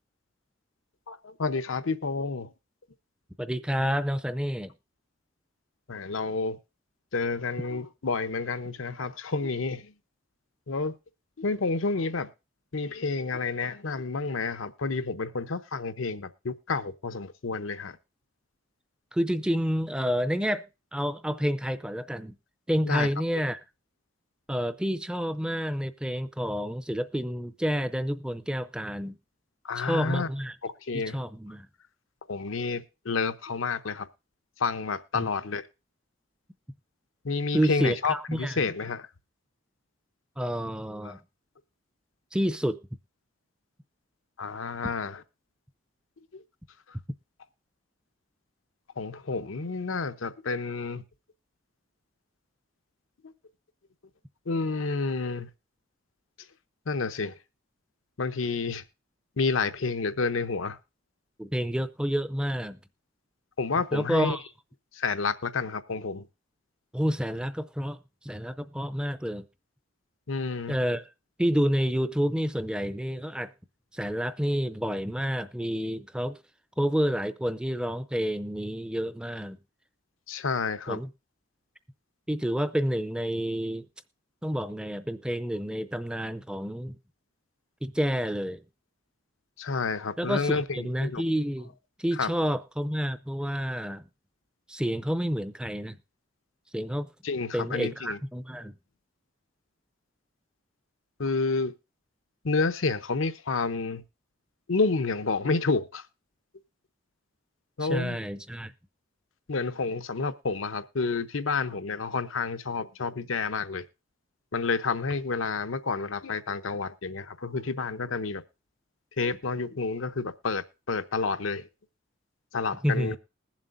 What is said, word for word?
สวัสดีครับพี่พงศ์สวัสดีครับน้องซันนี่แหมเราเจอกันบ่อยเหมือนกันใช่ไหมครับช่วงนี้แล้วพี่พงศ์ช่วงนี้แบบมีเพลงอะไรแนะนำบ้างไหมครับพอดีผมเป็นคนชอบฟังเพลงแบบยุคเก่าพอสมควรเลยฮะคือจริงๆเอ่อในแง่เอาเอาเพลงไทยก่อนแล้วกันเพลงไทได้ครับยเนี่ยเอ่อพี่ชอบมากในเพลงของศิลปินแจ้ดนุพลแก้วการอ่าชอบมากโอเคๆพี่ชอบมากผมนี่เลิฟเขามากเลยครับฟังแบบตอืมลอดเลยมีมีเพลงไหนคือเสียงชอบเป็นพิเขาเนี่ยเศษไหมฮะเอ่อที่สุดอ่าของผมนี่น่าจะเป็นอืมนั่นน่ะสิ บางทีมีหลายเพลงเหลือเกินในหัว เพลงเยอะเขาเยอะมากผมว่าผแล้วก็มให้แสนรักแล้วกันครับของผมโอ้แสนรักก็เพราะแสนรักก็เพราะมากเลย อืมเออพี่ดูใน YouTube นี่ส่วนใหญ่นี่เขาอัดแสนรักนี่บ่อยมากมีเขา cover หลายคนที่ร้องเพลงนี้เยอะมากใช่ครับผมพี่ถือว่าเป็นหนึ่งในต้องบอกไงอ่ะเป็นเพลงหนึ่งในตำนานของพี่แจ้เลยใช่ครับแล้วก็เรื่องเรื่องเพลงส่วนหนึ่งนะที่ที่สนุกที่ครับชอบเขามากเพราะว่าเสียงเขาไม่เหมือนใครนะเสียงเขาจริงครับเป็นอันนี้จริงเอกลักษณ์มากคือเนื้อเสียงเขามีความนุ่มอย่างบอกไม่ถูกแล้วๆใช่ใช่เหมือนของสำหรับผมอะครับคือที่บ้านผมเนี่ยก็ค่อนข้างชอบชอบพี่แจมากเลยมันเลยทำให้เวลาเมื่อก่อนเวลาไปต่างจังหวัดอย่างเงี้ยครับก็คือที่บ้านก็จะมีแบบเทปเนาะยุคนู้นก็คือแบบเปิดเปิดตลอดเลยสลับกัน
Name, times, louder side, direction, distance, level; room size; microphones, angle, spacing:
voice 1, 1.1-2.5 5.9-6.6 7.1-9.9 10.7-10.9 11.4-12.3 12.7-18.0 22.8-23.4 29.6-30.3 30.6-31.2 32.3-34.1 34.6-35.6 37.2-39.1 41.0-41.1 44.4-45.2 49.0-51.0 53.2-53.3 54.5-55.5 56.9-57.3 58.2-58.8 59.4-60.8 63.6-64.4 64.9-66.2 70.3-70.8 80.3-81.0 89.6-91.2 92.2-92.3 97.2-98.2 101.2-101.7 102.4-104.0 104.7-106.0 107.8-108.2 109.5-113.8 114.5-118.4 119.2-121.7 122.5-123.2, left 4 dB, 85° left, 0.8 m, -29 dB
voice 2, 3.4-4.7 19.1-20.6 20.9-22.3 22.7-23.6 24.5-29.2 29.8-30.6 30.9-31.7 35.1-35.3 37.5-38.6 40.4-41.2 42.3-42.8 61.4-62.8 63.9-64.4 66.9-68.0 68.2-69.5 70.7-71.1 71.4-73.5 73.9-76.4 76.8-79.6 80.9-81.1 82.3-83.9 84.4-87.0 87.8-88.6 90.2-91.7 92.0-94.1 94.7-96.0 96.7-97.1 97.5-98.7 107.8-108.7 122.8-123.2, equal, 5° right, 0.5 m, -29 dB
20.5 x 7.4 x 2.6 m
head